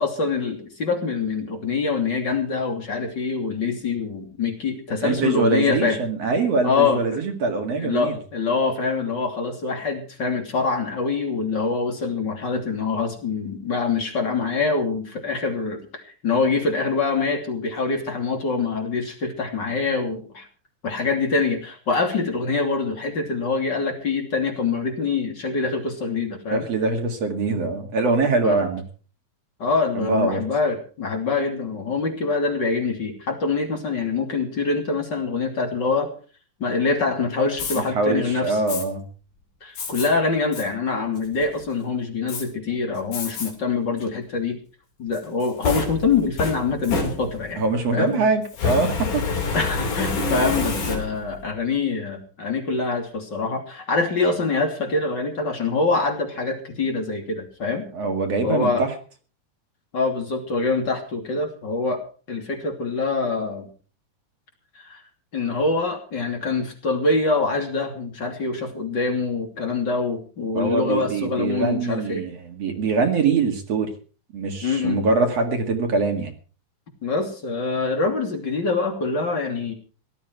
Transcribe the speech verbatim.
اصلا ال- سيبك من من الاغنيه وان هي جامده ومش عارف ايه والليسي وميكي تسلسل الاغنيه فاهم. الفيجواليزيشن، ايوه اه الفيجواليزيشن بتاع الاغنيه اللي هو جميل. اللي هو فاهم اللي هو خلاص واحد فاهم اتفرعن قوي واللي هو وصل لمرحله ان هو خلاص بقى مش فارقه معاه، وفي الاخر ان هو جه في الاخر بقى مات وبيحاول يفتح المطوه ما رضيتش تفتح معاه و... والحاجات دي تانية. وقفلت الاغنيه برضه حته اللي هو جه قال لك في ايد تانية كمرتني شكلي داخل قصه جديده فاهم. شكلي ده في قصه جديده، الاغنيه حلوه اه يعني. اه اللي انا بحبها برضه. بحبها بحبها جدا. وهو ميكي بقى ده اللي بيعجبني فيه، حتى اغنيه مثلا يعني ممكن تطير انت مثلا الاغنيه بتاعت اللي هو ما- اللي هي بتاعت ما تحاولش ما تبقى حد تاني غير تحاولش اه نفسك، آه. كلها اغاني جامده يعني. انا عم متضايق اصلا ان هو مش بينزل كتير او هو مش مهتم برضو الحته دي. لا هو هو مش مهتم بالفن عامه من فتره هو يعني مش مهتم فاهم. بحاجه اه. فاهم بس آه، اغانيه اغانيه كلها هادفه الصراحه. عارف ليه اصلا هي هادفه كده الاغاني بتاعته؟ عشان هو عدى بحاجات كتيره زي كده فاهم. هو جايبها من وهو تحت. اه بالظبط هو جاي من تحت وكده. فهو الفكره كلها ان هو يعني كان في الطلبيه وعاش ده ومش عارف ايه وشاف قدامه والكلام ده و- هو واللغه بي بقى بي الصوغه ليمون ومش عارف بيغني ايه. بي بيغني ريل ستوري، م- مش م. مجرد حد كاتب له كلام يعني. بس آه، الرابرز الجديدة بقى كلها يعني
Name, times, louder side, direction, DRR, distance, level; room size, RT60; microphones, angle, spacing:
voice 1, 0.0-6.0 6.6-7.2 7.8-20.5 20.8-26.6 28.4-28.6 29.6-36.1 36.6-38.6 39.6-44.6 45.0-47.6 47.9-48.3 49.5-57.9 58.4-58.8 59.9-62.0 62.3-63.7 64.7-65.0 65.3-72.3 74.6-75.0 77.0-79.7, left 4 dB, 35° left, 3 dB, 3.2 m, -25 dB
voice 2, 5.0-8.2 26.5-28.8 30.0-30.4 37.9-39.0 47.6-49.5 57.9-58.9 70.5-73.9 74.3-76.3, right 3 dB, 55° right, 4 dB, 3.0 m, -23 dB
Fire, 37.5-37.8 38.7-38.8 39.8-40.1 40.5-40.7 41.2-41.6 42.3-42.4 43.1-43.5 44.0-44.1 45.1-47.6 48.5-51.4, left 4 dB, 70° left, 4.6 m, -27 dB
18.0 x 12.5 x 4.6 m, 0.39 s
omnidirectional pair, 3.7 m